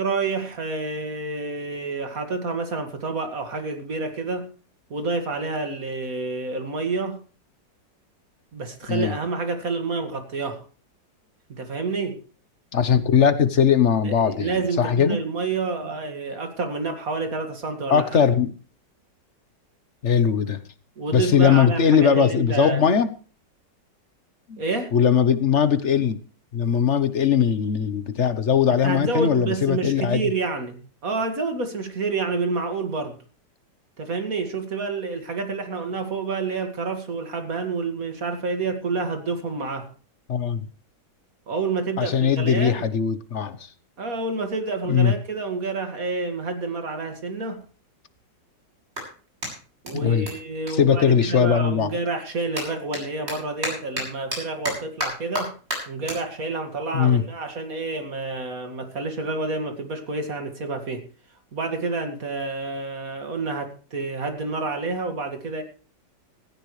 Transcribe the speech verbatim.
رايح آه، حاططها مثلا في طبق او حاجة كبيرة كده، وضايف عليها ال- المية. بس تخلي امم. اهم حاجة تخلي المية مغطياها. انت فاهمني؟ عشان كلها تتسلق مع بعض يعني، لازم صح تكون كده؟ المية آه، اكتر منها بحوالي ثلاثة سم ولا حاجة. اكتر. حلو ده. وضيف بس بقى لما على بتقل بقى الحاجات بس اللي انت. بزود ميه. ايه؟ ولما بت... الميه بتقل، لما الميه بتقل من ال- من البتاع بزود انت عليها ميه تاني هتزود ولا بس بسيبها مش تقل كتير عادي؟ يعني. اه هتزود بس مش كتير يعني، بالمعقول برضه. انت فاهمني؟ شفت بقى ال- الحاجات اللي احنا قلناها فوق بقى، اللي هي الكرفس والحبهان والمش عارفه ايه ديت كلها هتضيفهم معاها. اه. اول ما تبدا في عشان يدي الريحه الغليان. دي ويتقعص. اه اول ما تبدا في الغليان امم. كده، قوم جاي رايح ايه مهدي النار عليها سنه. حلو. و- سيبها وبعد تغلي كده شويه بقى بقى مع قوم جاي بعض. رايح شايل الرغوه اللي هي بره ديت، لما في رغوه بتطلع كده، قوم جاي رايح شايلها مطلعها منها، امم. عشان ايه ما ما تخليش الرغوه دي ما بتبقاش كويسه يعني تسيبها فيه. وبعد كده انت قلنا هت هدي النار عليها، وبعد كده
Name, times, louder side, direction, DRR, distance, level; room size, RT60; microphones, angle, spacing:
voice 1, 0.0-4.5 4.9-7.2 8.5-10.6 11.5-12.2 14.0-18.1 21.0-22.8 24.6-24.9 28.8-33.2 34.0-39.9 41.5-42.9 44.0-47.6 49.8-55.6 55.9-61.0 61.5-65.6, right 3 dB, 50° right, 6 dB, 2.6 m, -28 dB
voice 2, 12.7-15.2 17.9-18.5 20.0-20.6 21.1-23.1 24.5-24.6 24.9-26.2 26.5-30.2 40.3-40.6 42.0-43.6 44.9-45.1 49.9-50.3 50.8-51.9 56.9-57.2, left 7 dB, 45° left, 12 dB, 1.1 m, -20 dB
Clapping, 47.6-51.6 51.9-58.6, equal, 35° right, 7.9 m, -35 dB
17.0 x 14.5 x 3.2 m, 0.38 s
omnidirectional pair, 1.9 m